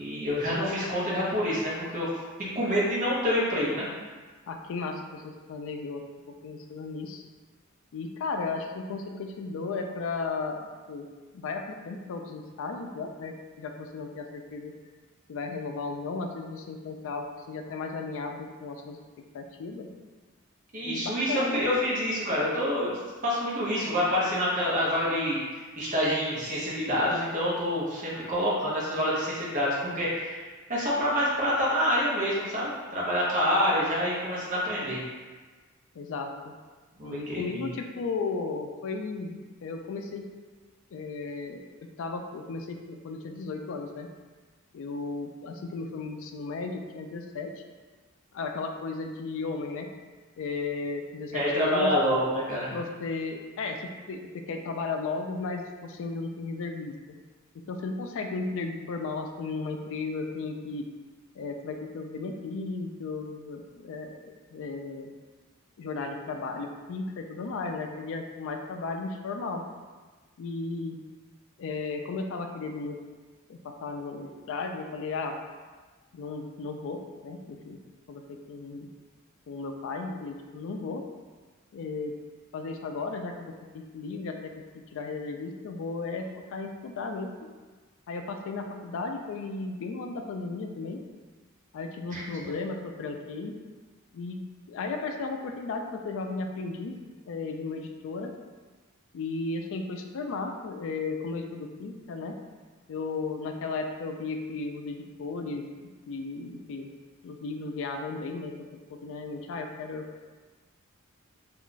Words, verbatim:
E eu já não fiz conta já por isso, né? Porque eu fico com medo de não ter um emprego, né? Ah, que massa que você planejou, ficou pensando nisso. E, cara, eu acho que o conselho que eu te dou é pra, tipo, vai aplicando para outros estágios, né? Já que você não tem a certeza que vai renovar ou não, mas se você encontrar algo que seja até mais alinhado com as suas expectativas. Isso, isso, eu, eu fiz isso, cara. Eu tô, faço muito isso, vai aparecendo a vaga de estágio em ciência de dados, então eu tô sempre colocando essas vagas de ciência de dados, porque é só para mais para estar na área mesmo, sabe? Trabalhar na área, já ir começando a aprender. Exato. Comigo, tipo, foi. Eu comecei. É, eu tava. Eu comecei quando eu tinha dezoito anos, né? Eu, assim que eu me formei no ensino médio, eu tinha dezessete. Ah, aquela coisa de homem, né? É, é trabalhar logo, né, cara? Você, é, você, você quer trabalhar logo, mas você ainda não tem reservista. Então você não consegue um emprego formal assim, numa empresa assim, que é, você vai ter seus benefícios, é, é, jornada de trabalho fixa e tudo mais, né? Seria mais trabalho informal. E é, como eu estava querendo passar na universidade, eu falei, ah, não, não vou, né? Eu conversei com com o meu pai, eu falei, tipo, não vou é, fazer isso agora, já que eu tô com tempo livre, até que eu tirar a reservista, eu vou é, focar em estudar mesmo. Aí eu passei na faculdade, foi bem no ano da pandemia também, aí eu tive uns problemas, eu tranquei, e aí apareceu uma oportunidade para ser jovem aprendiz é, de uma editora, e assim, foi super massa, é, como eu estudo física, né, eu, naquela época eu via que os editores e, e os livros ganhavam bem, né, obviamente, ah, eu quero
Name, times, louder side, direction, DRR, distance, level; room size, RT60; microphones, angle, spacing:
voice 1, 0.0-2.1 2.5-3.9 20.7-30.4 30.7-35.0 37.0-37.7 51.3-52.7 92.1-92.6, equal, 35° right, -7 dB, 0.7 m, -27 dB
voice 2, 4.5-7.2 7.9-11.1 11.3-14.7 15.3-19.0 19.3-19.9 20.8-21.6 35.9-36.5 37.0-40.3 40.9-44.1 44.7-47.5 48.3-49.9 50.4-51.9 52.7-56.9 57.5-60.9 61.4-65.1 65.8-69.6 70.4-71.0 71.6-73.0 73.5-75.4 76.1-77.8 78.1-78.9 79.5-81.0 81.7-82.1 82.5-87.3 88.1-91.0 91.7-93.6 94.1-94.4 94.7-96.9 97.3-98.3 99.1-102.4 102.9-106.9 107.2-110.1, left 3 dB, 65° left, 4 dB, 0.3 m, -35 dB
2.4 x 2.2 x 3.8 m, 1.4 s
head